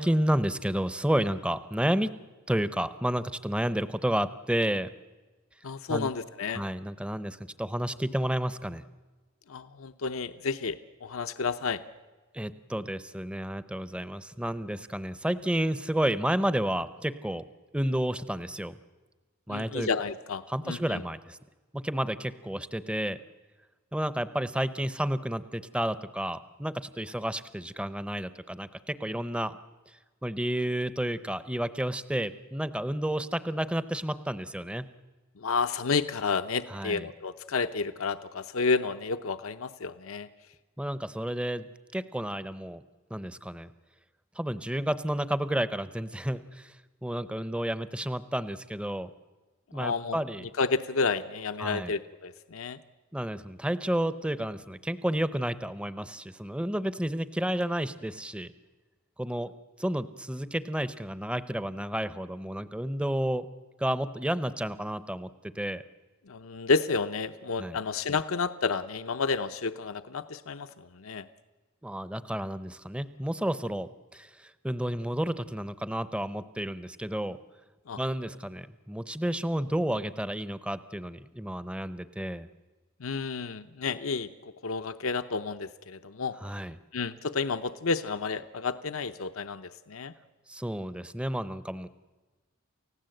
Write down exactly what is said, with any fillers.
近なんですけど、すごいなんか悩みというか、ま、なんかちょっと悩んでることがあって、あ、そうなんなんですね。はい、なんかなんですかね、ちょっとお話聞いてもらえますかね？あ、ほんとに、ぜひお話しください。えっとですね、ありがとうございます。なんですかね、最近すごい前までは結構運動をしてたんですよ。うん、いいじゃ前というか、ないですか。半年ぐらいうんうん。前ですね。ま、けまで結構してて、でもなんかやっぱり最近寒くなってきただとか、なんかちょっと忙しくて時間がないだとか、なんか結構いろんな、ま、理由というか言い訳をして、なんか運動をしたくなくなってしまったんですよね。まあ、寒いからねっていうのはい。と、疲れているからとか、そういうのはね、よくわかりますよね。ま、なんかそれで、結構な間もう、なんですかね、多分じゅうがつの半ばぐらいから全然もうなんか運動をやめてしまったんですけど、ま、やああ、っぱもうにりかげつぐらいね、やめられはい。てるってことですね。なんで、その体調というかなんですかね、健康に良くないとは思いますし、その運動別に全然嫌いじゃないしですし、このどんどん続けてない期間が長ければ長いほど、もうなんか運動がもっと嫌んなっちゃうのかなとは思ってて。うん、ですよね。もう、はい。あの、しなくなったらね、今までの習慣がなくなってしまいますもんね。まあ、だからなんですかね、もうそろそろ運動に戻る時なのかなとは思っているんですけど、ま、なあ。んですかね、モチベーションをどう上げたらいいのかっていうのに今は悩んでて。うーん、ね、いい心がけだと思うんですけれども、はい。うん、ちょっと今モチベーションがあまり上がってない状態なんですね。そうですね、ま、なんかもう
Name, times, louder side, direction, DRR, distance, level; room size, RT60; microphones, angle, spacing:
voice 1, 0.0-2.1 2.5-4.9 5.9-6.1 6.5-8.8 12.3-17.4 17.7-18.8 19.5-19.9 20.5-21.4 21.7-23.2 23.9-29.6 30.2-34.9 36.7-37.1 40.8-41.7 41.9-42.8 43.1-43.7 44.4-46.8 47.0-49.1 49.7-50.4 51.6-51.9 53.1-58.5 59.2-59.5 59.8-63.5 63.8-65.3 65.6-65.8 67.6-67.8 71.8-77.4 78.0-82.5 86.4-86.8 90.5-91.9, right 1 dB, 5° right, 14 dB, 0.6 m, -31 dB
voice 2, 5.6-6.6 9.5-11.8 19.5-21.0 35.4-40.3 49.7-50.2 50.6-52.8 66.3-71.2 77.9-78.0 83.0-86.3 86.9-90.1, left 4 dB, 75° left, 10 dB, 0.7 m, -31 dB
29.5 x 16.0 x 7.8 m, 1.3 s
head